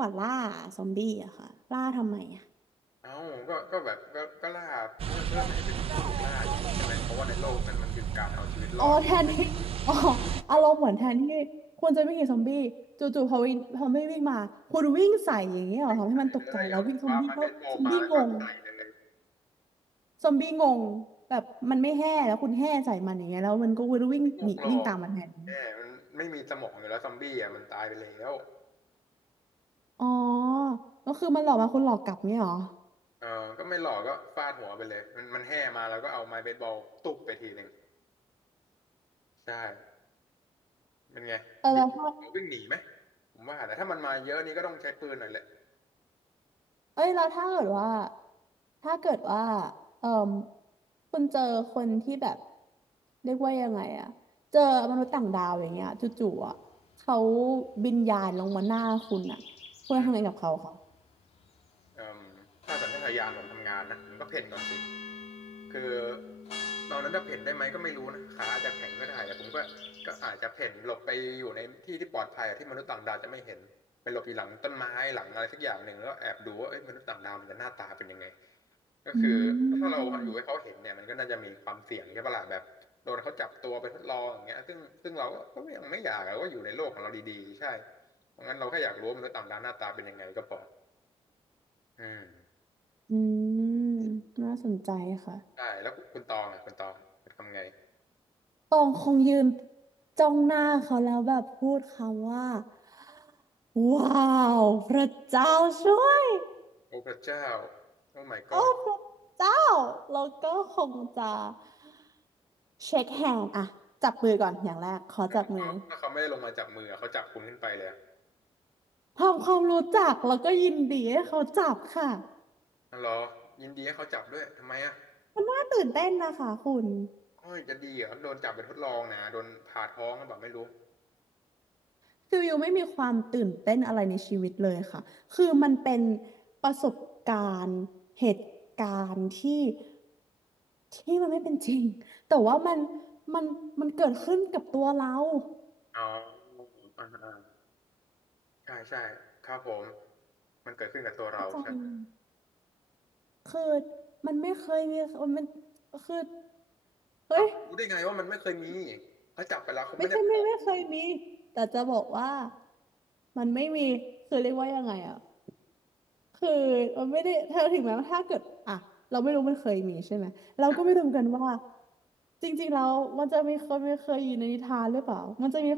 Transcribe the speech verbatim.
ก่อนล่าซอมบี้อะค่ะล่าทำไมอะเอ้าก็ก็แบบก็ก็ล่าเพื่อเพื่อไม่ให้เป็นผู้ถูกล่าใช่ไหมเพราะว่าในโลกนั้นมันคือการเอาชีวิตรอ๋ออดแทนที่อ๋ออารมณ์เหมือนแทนที่คุณจะวิ่งหนีซอมบี้จู่ๆพอวิ่งพอไม่วิ่งมาคุณวิ่งใส่อย่างเงี้ยเหรอทำให้มันตกใจแล้ววิ่งซอมบี้ก็ซอมบี้งงซอมบี้งงแบบมันไม่แห่แล้วคุณแห่ใส่มันอย่างเงี้ยแล้วมันก็วิ่งหนีวิ่งตามมันแทนแน่มันไม่มีสมองอยู่แล้วซอมบี้อ่ะมันตายไปแล้วอ๋อก็คือมันหลอกมาคุณหลอกกลับเงี้ยเหรอเออก็ไม่หลอกก็ฟาดหัวไปเลยมันมันแห่มาแล้วก็เอาไม้เบสบอลตุบไปทีหนึ่งใช่เป็นไงเออแล้วพอวิ่งหนีไหมผมว่าแต่ถ้ามันมาเยอะนี่ก็ต้องใช้ปืนหน่อยแหละเอ้ยแล้วถ้าเกิดว่าถ้าเกิดว่าเออคุณเจอคนที่แบบเรียกว่ายังไงอะเจอมนุษย์ต่างดาวอย่างเงี้ยจู่ๆอะเขาบินญาณลงมาหน้าคุณอะคุณทำไงกับเขาคะเอ่อถ้าสัญชาตญาณผมทำงานนะมันก็เพ่นก่อนสิคือตอนนั้นจะเพ่นได้ไหมก็ไม่รู้นะขาอาจจะแข็งก็ได้แต่ผมก็ก็อาจจะเพ่นหลบไปอยู่ในที่ที่ปลอดภัยที่มนุษย์ต่างดาวจะไม่เห็นไปหลบอยู่หลังต้นไม้หลังอะไรสักอย่างหนึ่งแล้วแอบดูว่าเอ้ยมนุษย์ต่างดาวมันจะหน้าตาเป็นยังไงก็อืคือถ้าเราอยู่ให้มเขาเห็นเนี่ยมันก็น่าจะมีความเสี่ยงใช่ปะล่ะแบบโดนเขาจับตัวไปทดลองอย่างเงี้ยซึ่งซึ่งเราก็ยังไม่อยากอะว่าอยู่ในโลกของเราดีๆใช่เพราะงั้นเราแค่อยากรู้ว่ามนุษย์ต่างดาวหน้าตาเป็นยังไงก็พออืมอืมน่าสนใจค่ะใช่แล้วคุณตองอ่ะคุณตองทำไงตองคงยืนจ้องหน้าเขาแล้วแบบพูดคำว่าว้าวพระเจ้าช่วยโอ้พระเจ้าโอ้ my โอ้ god พระเจ้าแล้วก็คงจะเช็คแฮนด์อะจับมือก่อนอย่างแรกขอจับมือถ้าเขาไม่ได้ลงมาจับมือเขาจับคุณขึ้นไปเลยทำความรู้จักแล้วก็ยินดีให้เขาจับค่ะอ๋อเหรอยินดีให้เขาจับด้วยทำไมอ่ะมันน่าตื่นเต้นนะคะคุณโอ้ยจะดีเหรอโดนจับไปทดลองนะโดนผ่าท้องแบบไม่รู้ฟิวยูไม่มีความตื่นเต้นอะไรในชีวิตเลยค่ะคือมันเป็นประสบการณ์เหตุการณ์ที่ที่มันไม่เป็นจริงแต่ว่ามันมันมันเกิดขึ้นกับตัวเราอ๋ออ่าใช่ใช่ครับผมมันเกิดขึ้นกับตัวเราเข้าใจใช่คือมันไม่เคยมีมันคือเฮ้ยรู้ได้ไงว่ามันไม่เคยมีเขาจับไปแล้วเขาไม่ไม่ได้ใช่ไม่ไม่เคยมีแต่จะบอกว่ามันไม่มีคือเรียกว่ายังไงอ่ะคือมันไม่ได้ถ้าถึงแม้ว่าถ้าเกิดอ่ะเราไม่รู้มันเคยมีใช่ไหมเราก็ไม่รู้เหมือนกันว่าจริงๆแล้วมันจะมีเคยไม่เคยอยู่ในนิทานหรือเปล่ามันจะมี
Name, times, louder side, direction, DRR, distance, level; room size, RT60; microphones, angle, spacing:
voice 1, 0.0-2.4 8.8-9.5 9.9-11.5 11.8-12.7 13.0-17.5 17.7-18.4 20.2-21.0 21.3-25.5 30.0-32.7 41.6-42.1 47.0-48.1 48.8-49.7 50.0-50.5 51.1-52.4 53.2-54.1 54.5-56.5 57.1-59.4 59.9-60.7 79.1-80.3 93.1-95.4 98.7-99.6 100.2-102.6 103.1-103.2 103.7-106.4 108.5-109.0 109.4-111.5 111.8-112.0 112.8-113.7 114.0-115.8 119.2-122.2 125.4-127.1 132.3-135.0 135.3-136.2 136.6-137.0 137.3-137.9 138.2-138.4 138.8-139.8 140.9-142.9 143.3-145.5 151.5-152.0 153.5-153.8 154.2-155.5 156.1-156.3 157.3-157.5 160.0-161.2 161.5-162.5 163.3-164.0 164.3-165.2 166.4-168.4 168.7-168.8 169.1-170.3 170.6-171.6 172.4-175.7, right 4 dB, 35° right, 9 dB, 1.6 m, -27 dB
voice 2, 3.0-9.0 10.5-10.6 15.9-18.9 24.3-24.9 25.5-28.5 33.2-37.7 39.5-39.8 41.1-41.8 42.2-42.9 43.4-45.4 60.0-60.1 62.0-64.8 65.7-66.2 66.9-69.7 70.0-73.7 74.1-78.4 79.1-82.7 83.1-87.8 88.4-90.7 92.0-92.3 95.6-97.0 97.4-97.7 106.9-107.7 108.1-108.7 115.3-118.0 122.9-125.0 127.4-130.7 145.9-146.7 147.0-147.4 148.7-149.9 150.7-151.7 157.4-159.0 159.4-160.8 170.7-170.8, left 3 dB, 35° left, 6 dB, 2.3 m, -37 dB
sound 1, 5.0-10.4, right 9 dB, 65° right, 0.9 m, -32 dB
sound 2, 58.1-60.1 62.6-70.3, left 5 dB, 85° left, 2.4 m, -42 dB
26.5 x 23.0 x 8.8 m, 0.88 s
cardioid pair, 95°, 11 cm